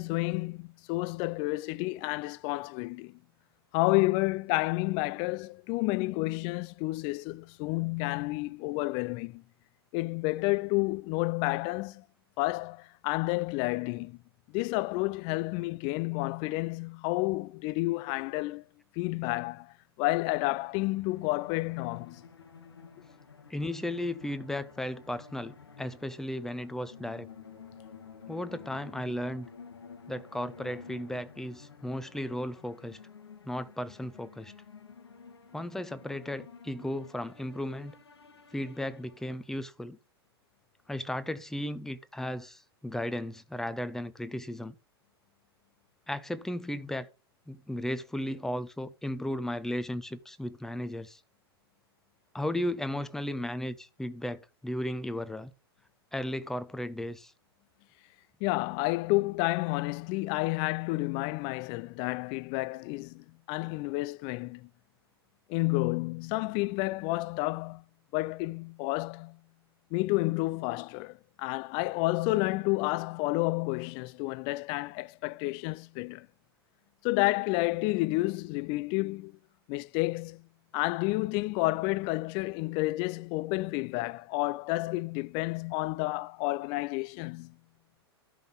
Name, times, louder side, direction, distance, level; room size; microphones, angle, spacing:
voice 1, 0.0-3.2 3.7-9.4 9.9-12.0 12.4-14.2 14.5-18.6 19.0-22.2 58.4-64.7 65.5-67.8 68.1-69.4 69.9-76.3 77.0-79.3 79.7-80.5 80.7-87.6, left 22 dB, 35° left, 0.4 m, -30 dB
sound 1, 20.9-39.6, left 6 dB, 80° left, 1.2 m, -51 dB
voice 2, 23.5-27.3 28.3-29.5 30.1-33.0 33.4-34.5 35.5-37.9 38.5-40.0 40.9-44.7 46.1-47.1 47.5-51.2 52.3-55.5 56.1-57.3, left 1 dB, 5° left, 0.7 m, -35 dB
13.5 x 5.3 x 5.2 m
figure-of-eight pair, 100°, 13 cm